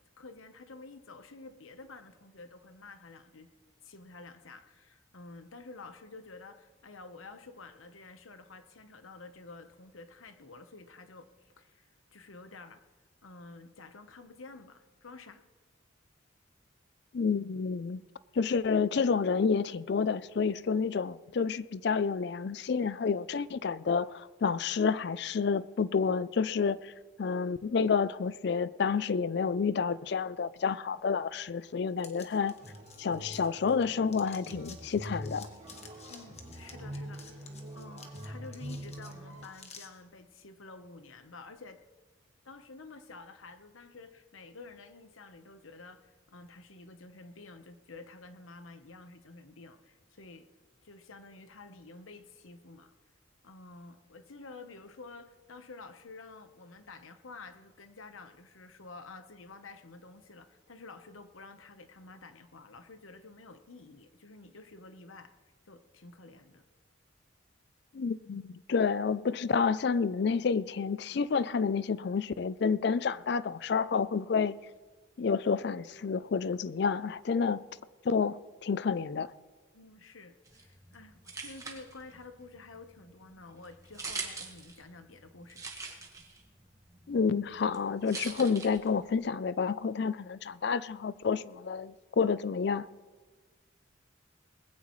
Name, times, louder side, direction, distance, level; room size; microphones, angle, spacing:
voice 1, 0.2-3.5 3.8-12.8 13.2-15.4 36.1-41.8 42.4-50.5 50.8-52.9 53.4-65.3 65.7-66.6 79.7-85.6, left 3 dB, 90° left, 1.0 m, -50 dB
voice 2, 17.1-18.0 18.4-26.9 27.2-32.5 33.0-35.5 67.9-74.5 75.2-77.6 78.0-79.3 87.1-92.8, left 5 dB, 55° left, 0.4 m, -29 dB
sound 1, 32.0-33.8 34.1-39.9, left 5 dB, 30° left, 1.5 m, -52 dB
sound 2, 32.5-39.5, equal, 35° right, 2.2 m, -44 dB
sound 3, 80.5-89.2, right 4 dB, 15° right, 1.5 m, -45 dB
20.5 x 15.5 x 3.2 m
head